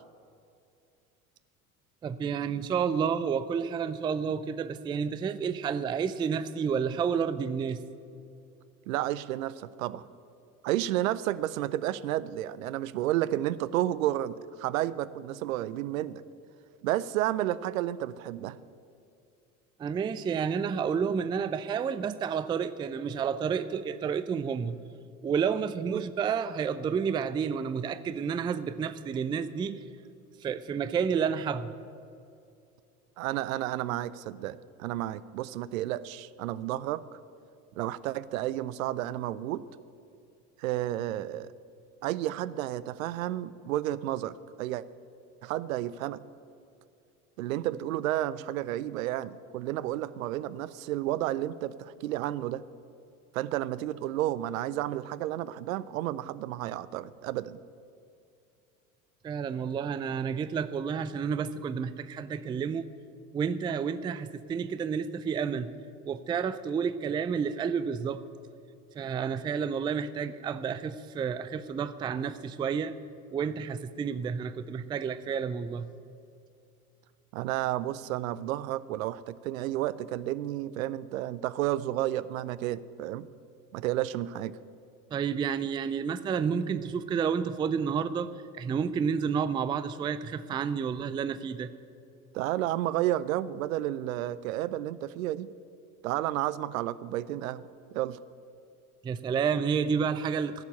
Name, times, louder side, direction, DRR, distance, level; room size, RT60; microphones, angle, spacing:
voice 1, 2.0-7.8 19.8-24.8 25.2-29.8 30.4-31.7 59.2-62.9 63.3-65.7 66.1-68.3 69.0-73.0 73.3-75.9 85.1-91.7 99.0-100.6, right 6 dB, 10° right, 14 dB, 0.3 m, -30 dB
voice 2, 8.9-10.1 10.6-16.2 16.8-18.6 25.9-26.0 33.2-37.2 37.8-39.6 40.6-41.5 42.0-44.8 45.4-46.2 47.4-52.6 53.3-57.6 77.3-83.3 83.7-84.6 92.3-95.5 96.0-97.6 97.9-98.2, right 14 dB, 70° right, 18 dB, 0.6 m, -31 dB
15.0 x 7.0 x 9.6 m, 2.5 s
figure-of-eight pair, 75°, 44 cm